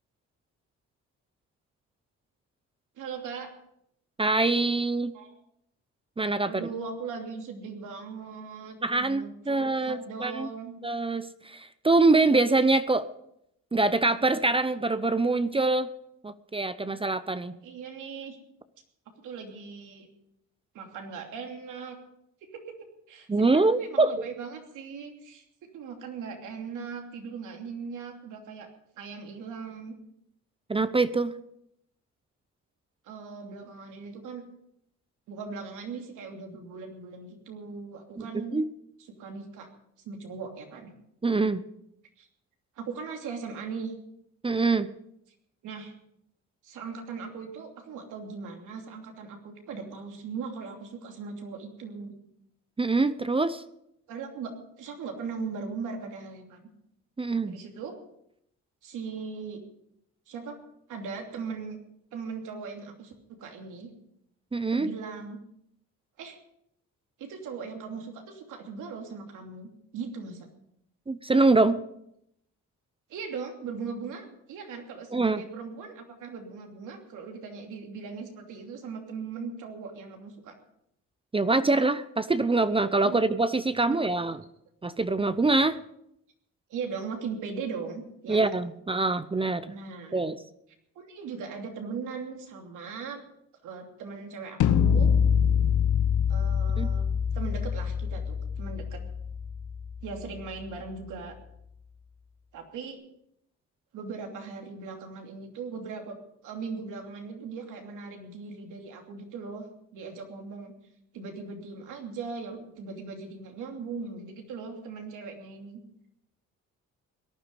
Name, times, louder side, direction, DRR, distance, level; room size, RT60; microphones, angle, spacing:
voice 1, 3.0-3.5 5.1-5.4 6.4-10.8 17.6-18.4 19.2-20.1 20.7-22.0 22.5-22.7 23.1-25.4 25.7-28.7 29.0-29.9 33.0-34.4 35.3-38.5 39.2-39.7 40.0-40.9 42.2-42.3 42.8-43.9 45.6-45.9 46.6-52.1 54.1-56.7 57.5-57.9 58.8-59.6 60.3-60.6 60.9-61.8 62.1-63.1 63.4-63.9 64.7-65.4 66.2-66.4 67.2-70.5 73.1-80.5 83.0-83.4 83.9-84.0 86.7-88.5 89.7-90.2 90.9-93.2 93.6-95.1 96.3-97.1 97.3-99.0 100.0-101.3 102.5-103.0 103.9-106.2 106.4-109.7 109.9-110.7 111.1-115.8, right 5 dB, 85° right, 3 dB, 3.0 m, -39 dB
voice 2, 4.2-5.1 6.2-6.5 8.8-10.5 10.8-13.1 13.7-15.9 16.2-17.5 23.3-24.1 30.7-31.3 38.2-38.7 41.2-41.6 44.4-44.9 52.8-53.6 57.2-57.6 64.5-64.9 71.1-71.8 75.1-75.4 81.3-84.4 84.8-85.8 88.3-89.7 90.1-90.4 96.8-96.9, right 3 dB, 20° right, 13 dB, 0.7 m, -24 dB
sound 1, 94.6-100.6, left 7 dB, 80° left, 1.1 m, -25 dB
18.0 x 11.0 x 5.3 m, 0.76 s
cardioid pair, 90°, 30 cm